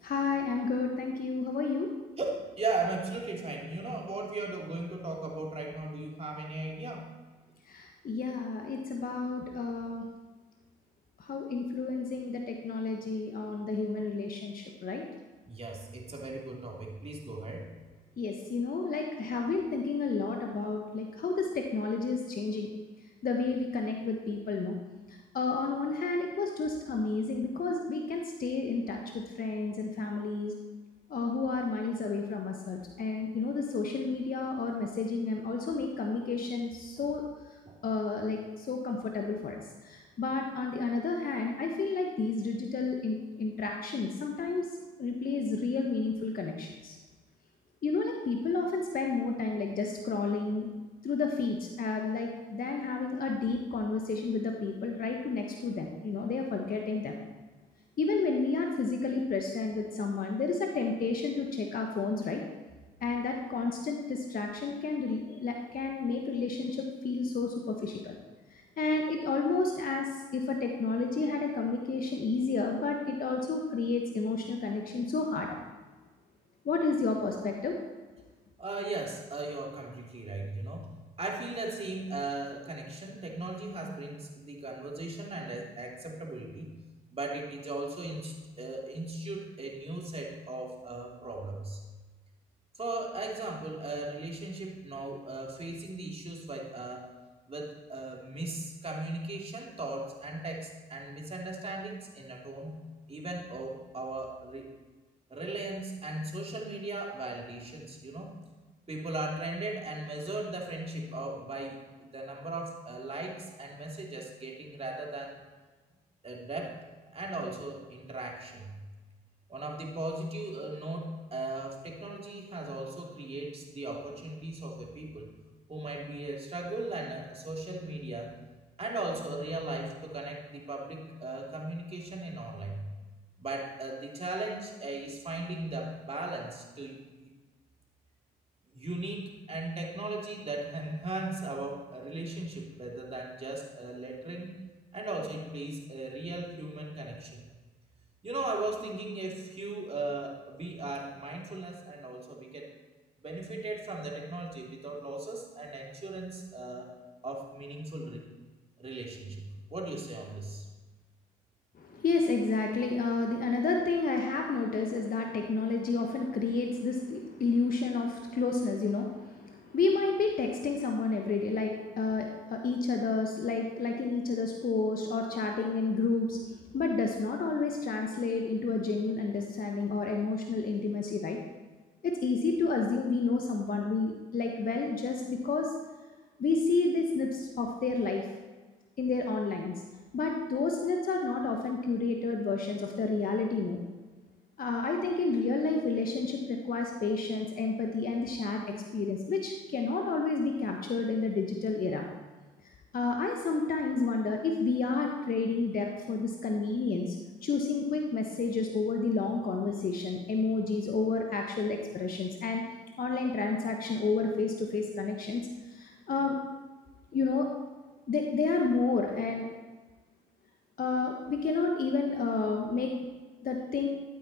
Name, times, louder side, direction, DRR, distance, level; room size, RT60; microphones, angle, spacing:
voice 1, 0.0-1.9 7.7-10.0 11.2-15.0 18.2-22.7 23.2-24.7 25.1-30.5 31.1-37.2 37.8-44.7 45.0-47.0 47.8-50.7 51.0-57.2 58.0-62.4 63.0-68.2 68.8-75.6 76.6-77.7 161.8-176.4 176.7-181.4 182.0-185.7 186.4-188.3 189.0-189.7 190.1-193.8 194.6-198.6 198.9-202.1 202.9-207.2 207.4-212.6 213.0-215.4 215.7-216.4 217.1-217.5 218.1-219.5 220.8-222.9 223.4-223.9, left 4 dB, 45° left, 3 dB, 1.3 m, -31 dB
voice 2, 2.2-7.1 15.5-17.7 37.7-37.8 78.6-80.9 81.2-86.7 87.1-91.8 92.8-97.1 97.5-102.8 103.1-104.7 105.3-108.3 108.9-115.4 116.2-116.8 117.1-118.8 119.5-125.3 125.7-128.3 128.8-132.8 133.4-137.3 138.7-144.5 144.9-147.4 148.2-152.7 153.2-156.9 157.2-158.3 158.8-160.6, right 2 dB, 30° right, 0 dB, 3.0 m, -37 dB
12.5 x 8.8 x 4.3 m, 1.2 s
hypercardioid pair, 55°, 20 cm